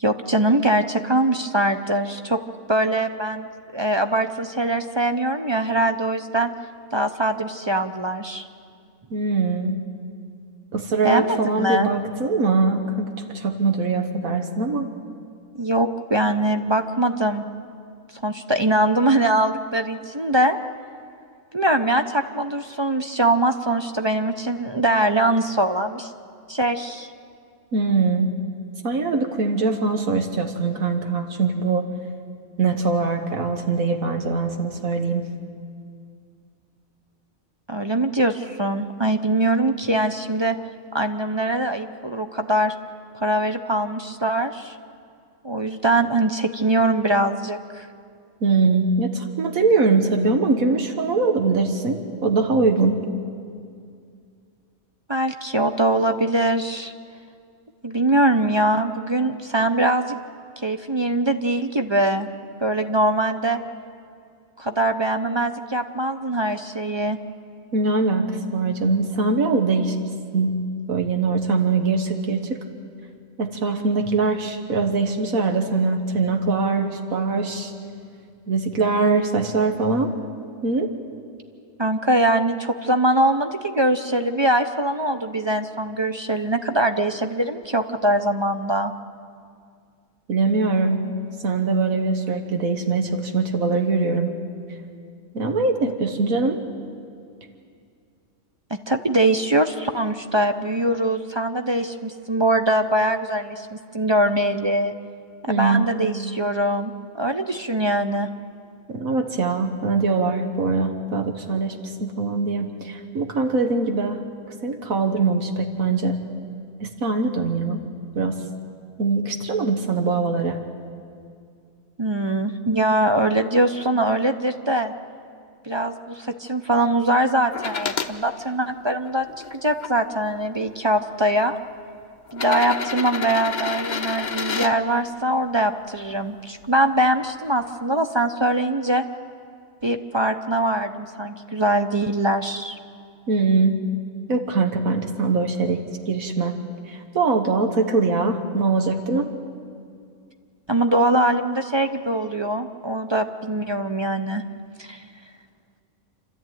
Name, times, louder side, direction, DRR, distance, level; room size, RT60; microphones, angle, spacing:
voice 1, 0.0-2.4 2.7-3.5 3.7-6.5 6.9-8.4 11.0-11.9 15.5-17.5 18.1-20.6 21.5-26.1 26.5-27.1 37.7-40.6 40.9-42.7 43.1-44.8 45.4-47.9 55.1-56.9 57.8-60.1 60.6-62.3 62.6-63.6 64.6-67.2 81.8-88.9 98.7-104.9 105.5-108.3 122.0-124.9 125.6-131.6 132.3-139.0 139.8-142.8 150.7-154.4 154.8-155.0, right 1 dB, 35° right, 7 dB, 0.5 m, -22 dB
voice 2, 9.1-9.8 10.7-14.9 27.7-28.3 28.8-31.9 32.6-35.3 48.4-53.0 67.7-70.5 70.9-72.6 73.4-77.7 78.5-80.1 80.6-80.9 90.3-91.1 91.4-94.3 95.3-96.6 105.5-105.9 108.9-114.2 114.6-116.2 116.8-117.8 118.1-118.3 119.0-120.6 143.3-143.8 144.3-146.5 146.9-149.3, right 3 dB, 80° right, 5 dB, 1.8 m, -22 dB
sound 1, 127.5-128.1 128.9-129.9 130.9-131.0 132.3-134.7 136.6-136.7, left 6 dB, 40° left, 0.7 m, -29 dB
28.5 x 13.0 x 9.1 m, 2.3 s
omnidirectional pair, 1.4 m